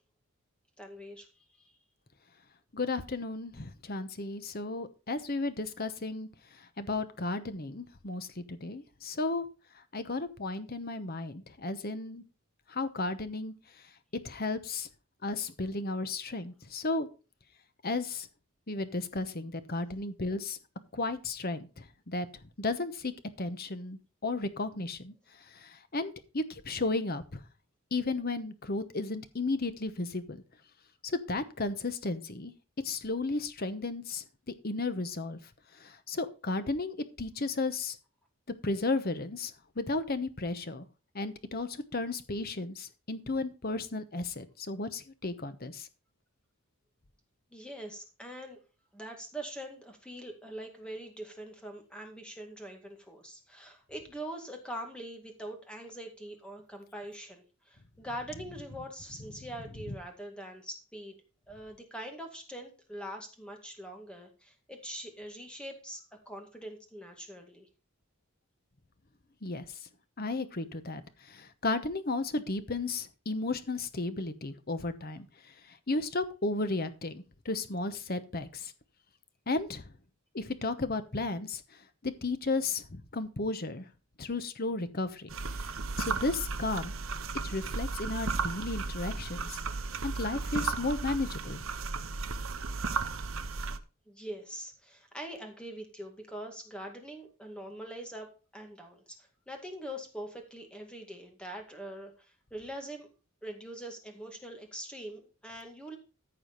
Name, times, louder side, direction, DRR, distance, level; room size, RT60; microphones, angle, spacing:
voice 1, 0.8-1.8 47.5-48.6 48.9-61.2 61.5-67.7 94.1-98.3 98.5-99.0 99.5-103.1 103.4-106.0, right 1 dB, 5° left, 3 dB, 2.1 m, -43 dB
voice 2, 2.7-6.3 6.6-9.4 9.9-12.2 12.7-13.5 14.2-14.9 15.2-17.1 17.8-18.3 18.7-20.6 20.9-22.3 22.6-23.1 23.4-25.1 25.5-27.4 27.9-30.4 31.0-32.5 32.8-34.2 34.6-35.4 35.8-38.0 38.6-40.8 41.1-45.9 69.4-69.6 70.2-75.3 75.7-78.7 79.5-79.8 80.3-81.6 82.0-83.9 84.2-85.3 86.0-86.9 87.4-89.6 90.0-91.6, left 3 dB, 45° left, 11 dB, 1.0 m, -34 dB
sound 1, 85.3-93.8, right 4 dB, 65° right, 0.9 m, -35 dB
14.0 x 4.9 x 5.3 m, 0.33 s
head